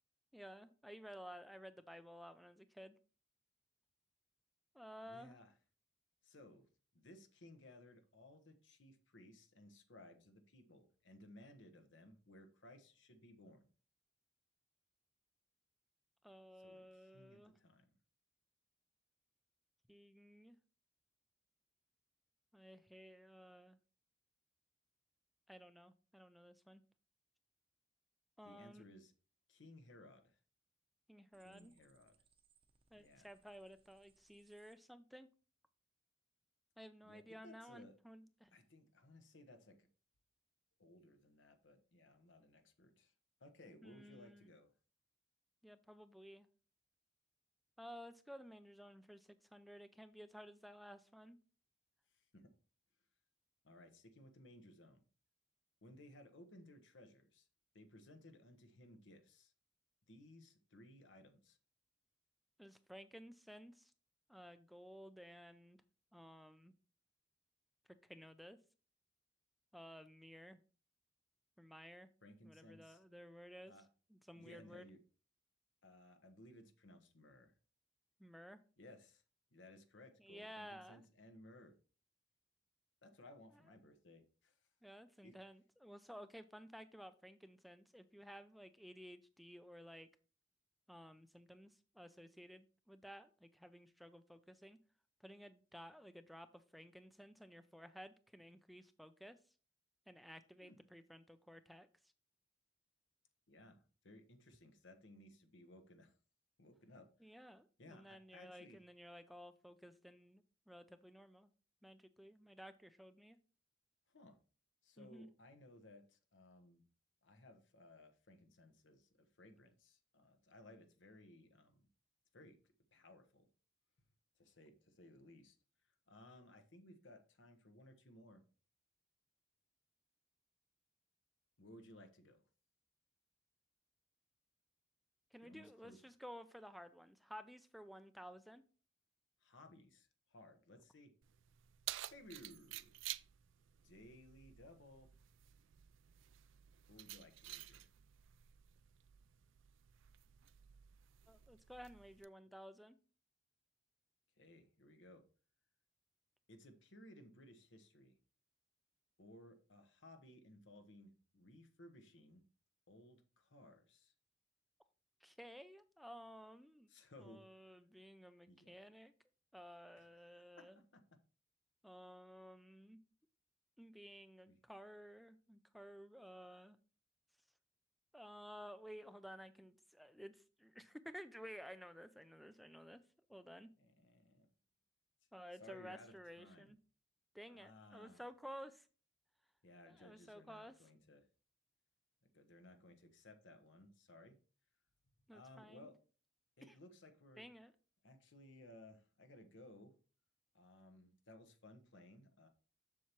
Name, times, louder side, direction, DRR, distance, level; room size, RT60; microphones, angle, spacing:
voice 1, 0.3-3.0 4.7-5.4 16.2-17.6 19.9-20.6 22.5-23.8 25.5-26.8 28.4-28.9 31.1-31.7 32.9-35.3 36.8-38.6 43.8-44.5 45.6-46.5 47.8-51.4 62.6-63.9 64.3-65.8 66.1-66.7 67.9-68.6 69.7-70.6 71.6-72.1 72.4-73.7 74.1-74.9 78.2-78.6 80.2-81.0 84.8-90.1 90.9-94.8 95.2-99.5 100.1-101.9 107.2-111.5 111.8-113.4 115.0-115.3 135.3-138.6 151.3-153.0 165.2-166.9 167.2-169.1 169.5-170.8 171.8-173.0 173.8-176.8 178.1-183.0 183.3-183.7 185.3-186.8 187.3-188.9 189.9-190.9 195.3-195.9 196.6-196.8 197.4-197.7, equal, ahead, 11 dB, 0.3 m, -55 dB
voice 2, 5.0-5.5 6.2-13.7 16.6-17.9 28.4-29.1 29.5-30.4 31.4-32.2 32.9-33.3 37.0-38.0 38.5-39.9 40.8-43.1 43.4-44.7 52.1-52.5 53.6-55.0 55.8-57.5 57.7-59.5 60.1-61.6 72.2-73.0 73.6-73.9 74.3-75.0 75.8-77.5 78.8-79.2 79.5-81.7 83.0-84.6 85.2-85.3 100.6-100.8 103.5-106.2 106.6-107.1 107.8-108.8 114.1-114.4 114.8-116.8 117.2-121.9 122.3-122.6 122.9-123.5 124.4-125.6 126.1-128.4 131.6-132.4 135.4-136.0 139.4-141.1 142.1-142.9 143.8-145.1 146.9-147.9 154.4-155.2 156.5-158.2 159.2-162.4 162.9-164.1 166.9-167.4 168.5-168.7 170.0-170.1 170.6-170.7 170.9-171.0 174.5-174.6 183.8-184.5 185.6-186.7 187.5-188.2 189.6-191.3 192.2-194.4 195.3-195.9 196.6-197.5 198.0-199.9 200.5-202.5, left 1 dB, 75° left, 7 dB, 1.1 m, -60 dB
sound 1, 31.3-34.7, right 6 dB, 30° right, 0.7 m, -76 dB
Keys jangling, 141.2-152.2, right 15 dB, 80° right, 0.4 m, -53 dB
7.3 x 6.8 x 3.0 m, 0.37 s
head